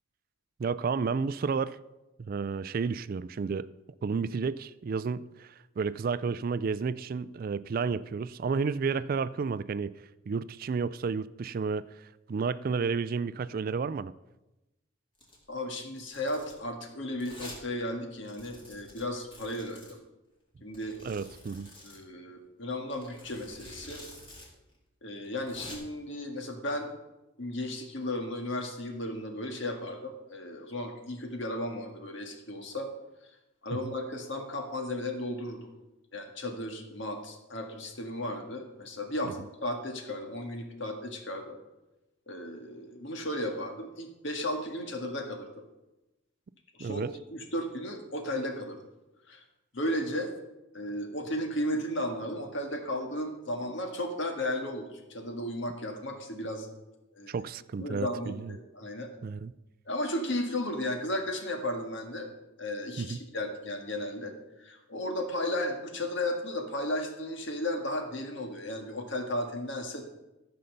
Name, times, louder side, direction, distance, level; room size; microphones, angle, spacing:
voice 1, 0.6-1.8 2.3-3.7 4.0-9.9 10.3-14.1 21.0-21.7 33.7-33.9 39.2-39.3 46.8-47.1 57.3-58.6 59.2-59.5 63.0-63.2, right 5 dB, 45° right, 0.3 m, -31 dB
Domestic sounds home sounds, 15.1-15.4 16.0-16.6 17.2-17.6 17.9-18.0 18.2-19.9 20.7-22.0 22.9-24.5 24.7-24.8 25.2-25.7, left 1 dB, 25° left, 2.8 m, -48 dB
voice 2, 15.5-20.0 20.6-21.0 21.8-24.0 25.0-26.9 27.4-32.9 33.6-35.6 36.1-41.6 42.3-45.6 46.8-48.8 49.3-49.4 49.7-50.3 50.7-56.7 57.2-57.3 57.8-59.1 59.9-62.3 62.6-70.0, left 1 dB, 60° left, 1.8 m, -34 dB
14.5 x 5.6 x 6.6 m
head